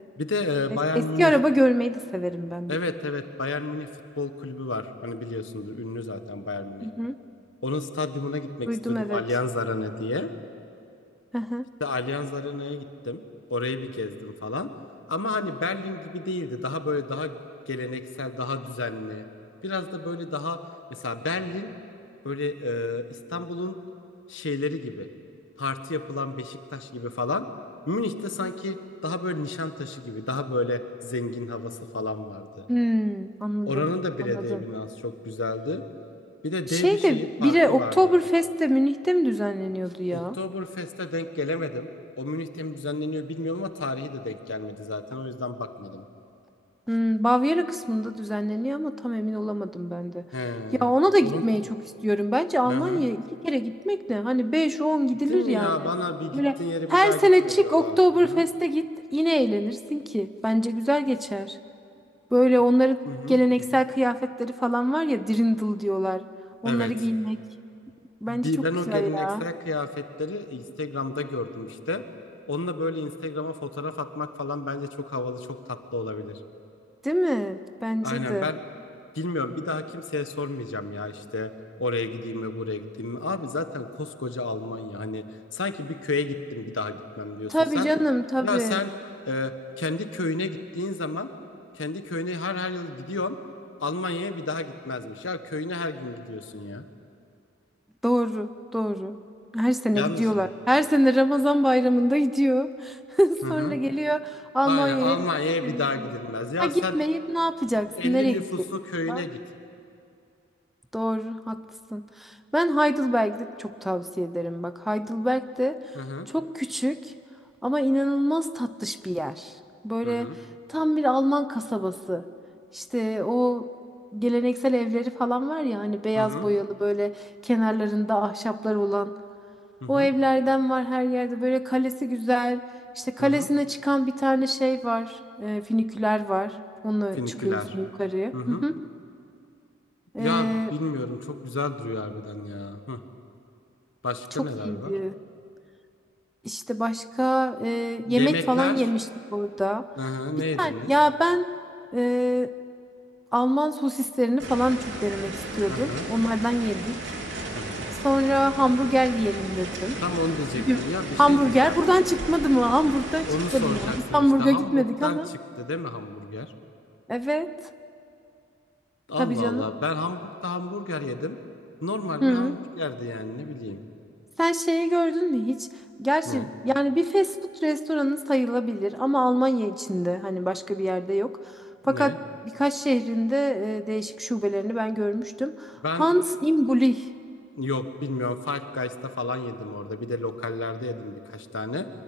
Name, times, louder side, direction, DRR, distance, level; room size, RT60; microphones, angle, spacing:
voice 1, 0.2-1.3 2.7-3.9 4.2-6.9 7.6-10.3 11.8-13.2 13.5-14.7 15.1-17.4 17.7-19.2 19.6-20.6 20.9-21.7 22.2-23.8 24.3-25.1 25.6-27.5 27.9-32.6 33.7-35.8 36.4-38.1 40.1-41.9 42.2-46.0 50.3-50.9 51.2-51.4 52.7-53.0 55.3-58.4 63.0-63.4 66.6-66.9 68.3-72.0 72.5-76.4 78.0-78.6 79.1-81.5 81.8-85.2 85.5-87.9 88.4-88.9 89.2-91.3 91.7-93.4 93.8-96.8 99.9-100.5 103.4-103.8 104.6-106.9 108.0-109.4 115.9-116.3 120.0-120.4 126.1-126.5 129.8-130.1 133.2-133.5 137.1-137.7 138.3-138.7 140.2-143.0 144.0-144.9 148.1-148.8 150.0-150.9 155.7-156.1 157.5-157.9 160.0-161.7 163.3-165.2 165.6-166.5 169.1-171.4 171.8-173.8 176.3-176.5 181.9-182.2 185.8-186.1 187.5-191.9, left 2 dB, 80° left, 9 dB, 1.4 m, -30 dB
voice 2, 1.0-2.8 6.8-7.1 8.7-9.2 11.3-11.6 32.7-33.9 34.2-34.6 36.7-40.4 46.9-50.3 50.8-53.2 53.4-55.9 56.3-56.5 56.9-58.9 59.1-61.6 62.3-66.2 66.6-67.4 68.2-68.5 68.9-69.4 77.0-78.5 87.5-88.8 98.0-99.2 99.5-105.2 105.6-105.8 106.6-108.4 109.1-109.2 110.9-111.6 111.9-115.8 116.3-117.0 117.6-119.5 119.8-120.3 120.7-122.2 122.7-123.7 124.1-127.2 127.4-129.2 129.9-132.6 133.0-136.6 136.8-138.8 140.1-140.7 144.6-145.2 146.4-149.1 149.3-149.9 150.6-151.5 151.9-152.5 153.3-157.0 158.0-160.0 160.7-160.8 161.2-165.3 167.1-167.5 169.2-169.6 172.2-172.6 174.4-175.7 176.0-177.4 177.6-181.3 181.9-182.2 182.5-185.7 186.0-187.0, equal, ahead, 11 dB, 0.6 m, -24 dB
sound 1, 154.4-164.0, right 1 dB, 65° right, 3.3 m, -34 dB
25.0 x 22.0 x 8.6 m, 2.5 s
head